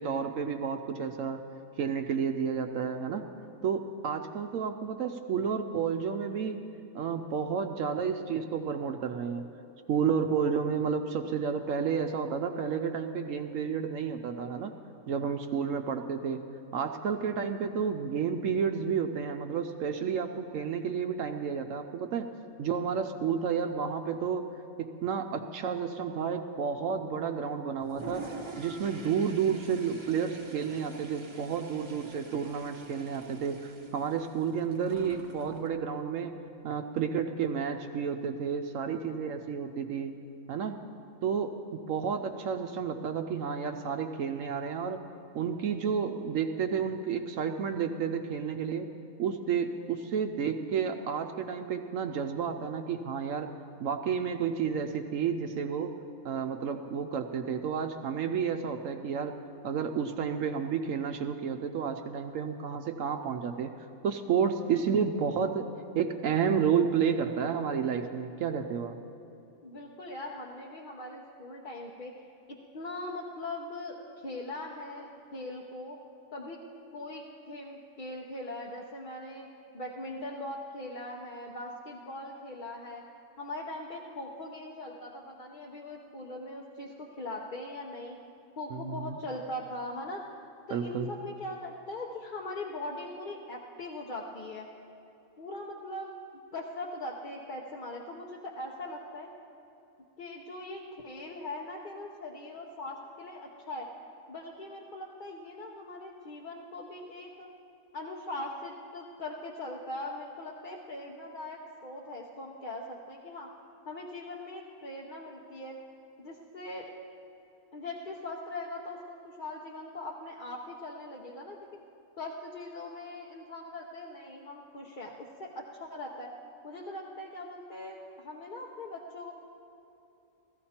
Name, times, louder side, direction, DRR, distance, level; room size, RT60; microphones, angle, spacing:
voice 1, 0.0-1.4 1.8-3.2 3.6-6.6 6.9-9.5 9.9-14.7 15.1-16.4 16.7-22.3 22.6-24.5 24.8-28.3 28.6-36.3 36.6-40.2 40.5-40.8 41.2-45.0 45.3-48.9 49.2-53.5 53.8-55.9 56.2-59.4 59.6-63.7 64.0-65.7 65.9-69.0 88.7-89.2 90.7-91.1, right 6 dB, 70° right, 6 dB, 1.0 m, -31 dB
Toilet flush, 27.8-35.7, right 3 dB, 25° right, 0.8 m, -45 dB
voice 2, 69.6-72.1 72.7-76.0 76.3-76.6 76.9-79.5 79.7-83.0 83.4-88.2 88.6-90.2 90.7-94.7 95.4-96.1 96.5-99.3 100.2-103.9 104.3-107.5 107.9-113.5 113.9-115.8 116.2-116.9 117.7-121.6 122.2-126.3 126.6-129.3, left 2 dB, 40° left, -2 dB, 0.9 m, -40 dB
15.0 x 14.5 x 4.3 m, 2.9 s
omnidirectional pair, 1.4 m